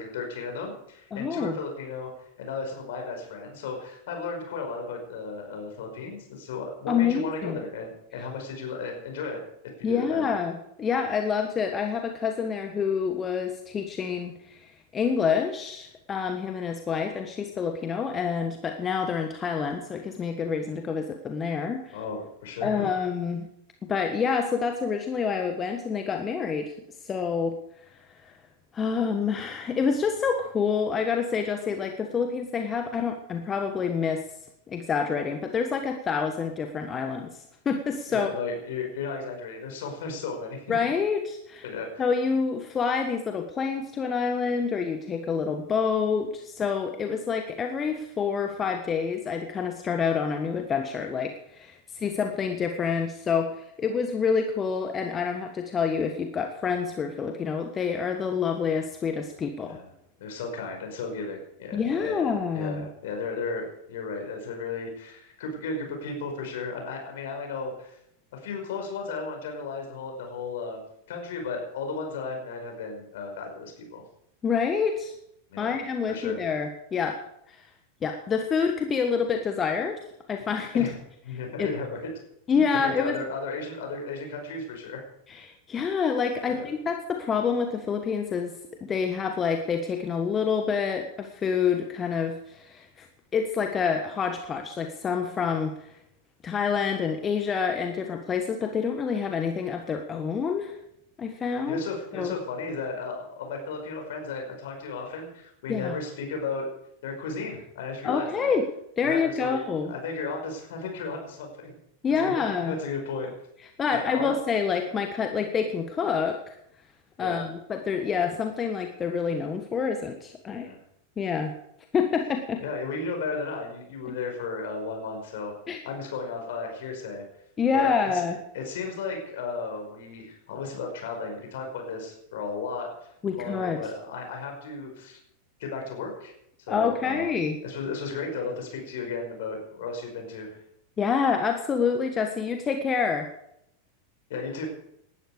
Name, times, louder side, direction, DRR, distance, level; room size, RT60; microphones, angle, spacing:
voice 1, 0.0-2.1 2.4-9.4 9.8-10.3 21.9-22.9 38.1-40.7 41.6-41.9 59.6-59.9 60.2-68.0 68.3-70.8 71.1-74.0 75.5-75.7 76.1-76.4 80.7-81.0 81.3-82.0 82.5-85.0 86.5-86.7 101.7-106.7 107.0-108.5 109.0-111.8 112.2-113.3 113.9-114.4 117.2-117.4 120.5-120.8 122.6-125.5 125.8-127.2 127.7-128.2 128.5-132.9 133.3-135.2 135.6-136.3 136.7-137.4 137.6-140.6 144.3-144.7, left 4 dB, 55° left, 3 dB, 5.3 m, -34 dB
voice 2, 1.1-1.6 6.9-7.6 9.8-22.0 22.6-23.5 23.9-26.7 27.0-27.6 28.2-28.3 28.7-34.2 34.7-38.3 40.7-41.7 42.0-59.8 61.7-62.9 74.4-75.1 75.6-77.2 77.5-77.7 78.0-80.0 80.3-80.9 81.6-81.7 82.5-83.2 85.3-88.5 88.9-93.1 93.3-95.9 96.4-100.8 101.2-101.8 102.1-102.3 105.7-106.0 108.0-108.7 109.0-109.9 112.0-112.8 113.8-116.6 117.2-120.7 121.2-121.5 121.9-122.6 125.7-125.8 127.6-128.4 133.2-133.8 136.7-137.6 141.0-143.3, left 6 dB, 20° left, 5 dB, 1.5 m, -27 dB
18.5 x 12.5 x 5.0 m, 0.76 s
figure-of-eight pair, 90°, 0 cm